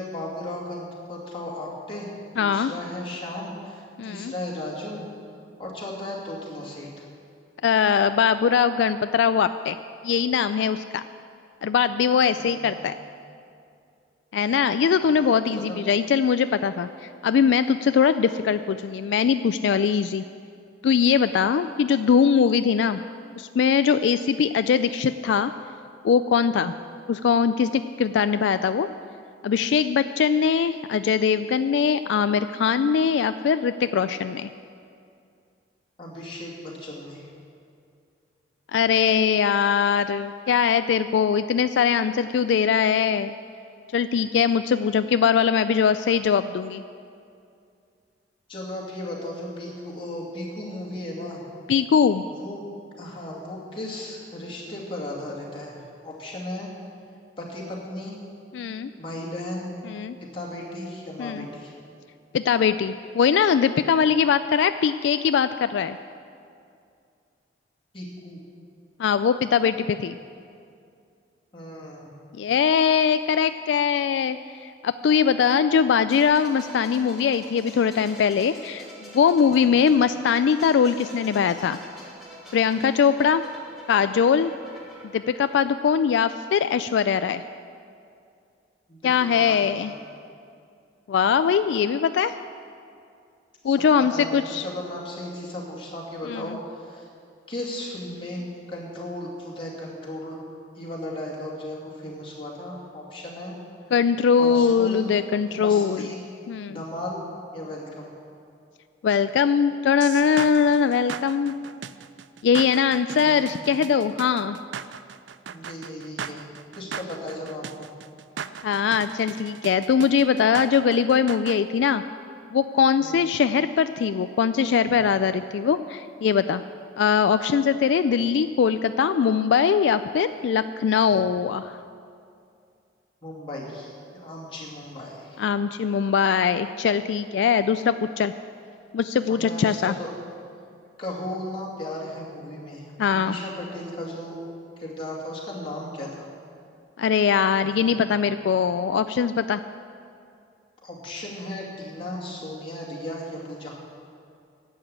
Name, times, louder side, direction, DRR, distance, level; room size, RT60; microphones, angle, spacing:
voice 1, 0.0-2.1 2.4-5.0 5.6-7.1 12.3-12.8 15.0-15.8 36.0-37.3 48.5-51.4 52.3-52.6 53.0-56.7 57.4-58.2 59.0-59.8 60.3-61.7 67.9-68.4 71.5-72.1 79.5-79.8 88.9-89.1 89.5-90.0 93.7-93.8 94.1-97.1 97.5-98.4 98.7-100.4 100.8-103.6 104.3-105.2 105.5-106.2 106.7-107.3 107.5-108.1 113.1-113.6 115.5-116.4 116.8-117.9 123.0-123.3 124.8-124.9 133.2-135.4 139.3-140.1 141.0-142.8 143.1-144.4 144.8-146.3 147.6-147.7 150.8-153.8, left 1 dB, 30° left, -4 dB, 2.4 m, -35 dB
voice 2, 2.4-2.7 4.0-4.3 7.6-9.8 10.0-11.0 11.6-12.9 14.3-20.2 20.8-23.0 23.4-25.5 26.0-26.7 27.1-28.9 29.4-34.5 38.7-43.3 43.9-46.8 51.7-52.2 58.5-58.9 59.9-60.2 61.2-61.5 62.3-66.0 69.0-70.2 72.4-81.8 82.5-83.4 83.9-84.5 85.1-87.4 89.0-89.9 91.1-92.4 93.6-94.7 96.3-96.6 103.9-106.1 106.5-106.8 109.0-111.5 112.4-114.6 118.6-122.0 122.5-126.6 127.0-131.8 135.4-138.3 138.9-139.9 143.0-143.4 147.0-149.6, left 7 dB, 75° left, 11 dB, 0.3 m, -21 dB
sound 1, 76.1-86.7 87.0-87.2, equal, ahead, 2.9 m, -46 dB
sound 2, 110.0-121.6, right 7 dB, 80° right, 0.4 m, -37 dB
11.5 x 8.1 x 8.6 m, 2.4 s
head